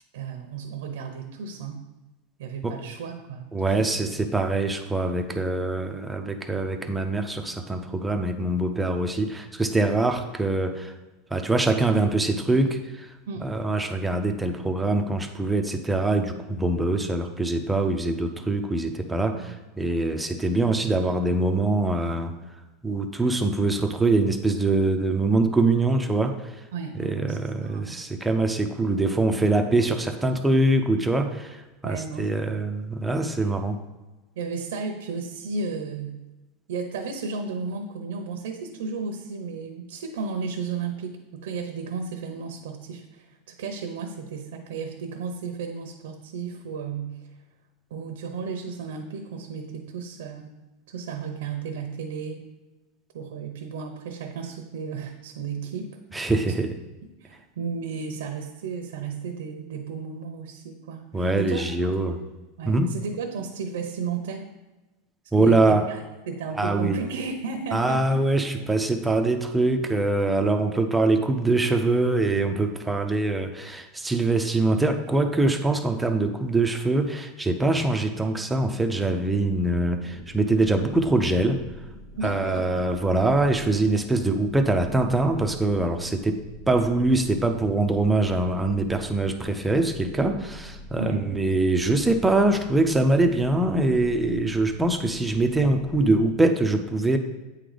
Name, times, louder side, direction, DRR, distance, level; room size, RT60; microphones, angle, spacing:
voice 1, 0.1-1.8 2.4-3.4 3.7-4.1 13.3-13.4 19.3-19.6 26.7-28.0 31.8-32.3 33.4-33.5 34.4-36.2 36.7-47.2 47.9-50.5 50.9-52.4 53.1-55.9 56.5-56.6 57.2-62.2 62.6-64.5 65.4-68.2 70.4-70.5 82.2-82.7 90.9-91.3, right 5 dB, 90° right, 4 dB, 0.8 m, -34 dB
voice 2, 3.5-10.9 11.3-13.1 13.4-22.3 22.8-26.5 27.0-31.6 31.8-33.8 56.1-56.8 61.1-62.2 62.7-62.9 65.3-65.8 66.6-67.0 67.7-81.6 82.2-86.4 86.7-97.2, right 2 dB, 5° right, 5 dB, 0.5 m, -23 dB
sound 1, 79.2-96.2, left 1 dB, 80° left, 1.0 m, -44 dB
8.6 x 3.9 x 5.0 m, 1.1 s
supercardioid pair, 150°, 0 cm